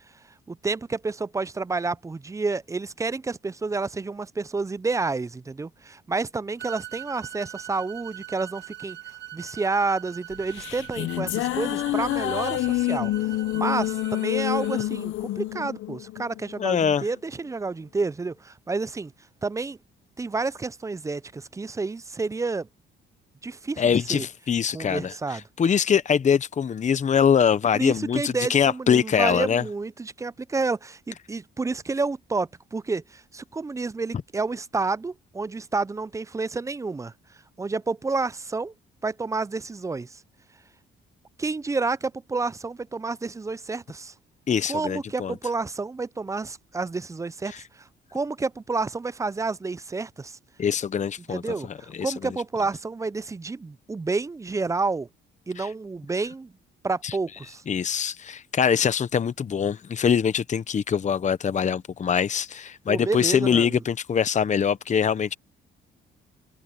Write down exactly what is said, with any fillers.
o tempo que a pessoa pode trabalhar por dia, eles querem que as pessoas elas sejam umas pessoas ideais, entendeu? Mas também que elas tenham acesso à saúde, que elas não fiquem viciadas, entendeu? Eles tentam ir com essas coisas para melhora social. Mas também é algo assim, complicado, pô. Se o cara quer jogar é. o dia inteiro, deixa ele jogar o dia inteiro, entendeu? Mas assim, também tem várias questões éticas, que isso aí seria difícil É de ser difícil, cara. conversado. Por isso que a ideia de comunismo, ela Por varia isso que a muito de ideia de quem comunismo aplica ela, varia né? muito de quem aplica ela. E, e por isso que ele é utópico. Porque se o comunismo ele é um Estado onde o Estado não tem influência nenhuma, onde a população vai tomar as decisões, quem dirá que a população vai tomar as decisões certas? Esse é o Como grande que a ponto. população vai tomar as, as decisões certas? Como que a população vai fazer as leis certas? Esse é o grande ponto, Entendeu? Rafael. Esse é Como o que a grande ponto. população vai decidir o bem geral e não o bem para poucos? Isso. Cara, esse assunto é muito bom. Infelizmente eu tenho que ir, que eu vou agora trabalhar um pouco mais. Mas Pô, depois você beleza, me meu liga amigo. pra gente conversar melhor, porque realmente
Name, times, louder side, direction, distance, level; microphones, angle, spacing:
voice 1, 0.5-9.0 9.3-13.1 13.5-19.1 19.4-19.8 20.2-22.7 23.4-24.3 24.7-25.4 27.7-37.1 37.6-38.7 39.0-40.2 41.4-44.1 44.7-47.5 47.8-47.9 48.1-50.4 51.3-55.1 55.5-56.5 56.8-57.6 62.9-63.8, right 3 dB, 15° right, 0.4 m, -29 dB
sound 1, 6.6-14.9, right 14 dB, 60° right, 1.9 m, -42 dB
sound 2, 10.3-16.9, left 16 dB, 80° left, 0.7 m, -28 dB
voice 2, 16.6-17.0 23.8-29.6 44.5-45.3 47.5-47.6 50.6-51.5 52.0-52.3 55.6-55.7 57.0-57.2 57.7-65.3, left 7 dB, 35° left, 0.8 m, -23 dB
cardioid pair, 90°, 20 cm